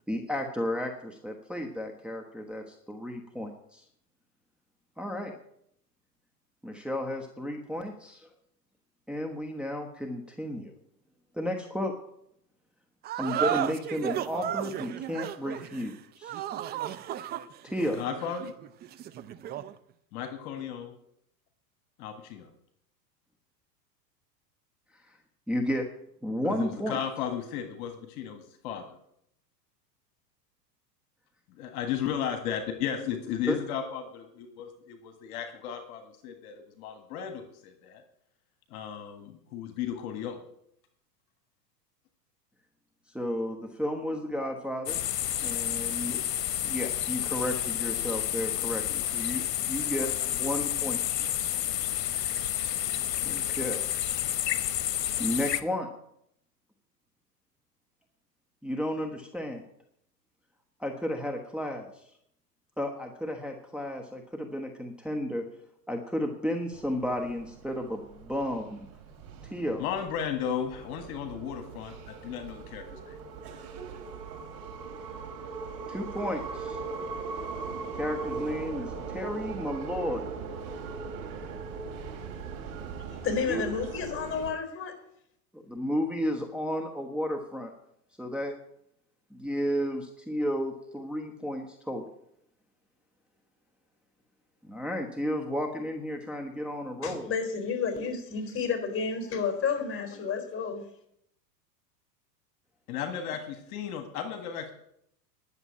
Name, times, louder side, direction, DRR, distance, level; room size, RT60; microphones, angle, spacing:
voice 1, 0.1-3.8 5.0-5.3 6.6-8.3 9.1-10.7 11.3-11.9 13.2-16.4 17.6-18.0 25.1-25.2 25.5-25.8 26.2-27.0 33.5-33.6 43.1-45.0 45.4-46.2 46.6-51.4 53.2-53.8 55.2-55.9 58.6-59.6 60.8-62.0 62.8-65.4 65.9-68.9 69.5-69.8 75.9-76.8 78.0-80.2 83.5-83.6 85.5-87.7 88.2-88.5 89.3-92.0 94.6-97.3, equal, ahead, 1 dB, 1.2 m, -33 dB
sound 1, 13.0-19.8, right 10 dB, 20° right, 0.4 m, -34 dB
voice 2, 17.9-18.5 20.1-20.9 22.0-22.5 26.4-28.9 31.6-38.0 38.7-40.4 69.8-73.2 102.9-104.7, left 8 dB, 60° left, 7 dB, 1.6 m, -35 dB
Afternoon Highway, 44.9-55.6, left 12 dB, 75° left, 1.0 m, -30 dB
sound 2, 66.7-84.5, right 5 dB, 60° right, 2.9 m, -40 dB
voice 3, 83.2-84.9 97.0-100.8, left 5 dB, 25° left, 5 dB, 4.2 m, -31 dB
11.0 x 7.1 x 8.6 m, 0.73 s
hypercardioid pair, 100°, 49 cm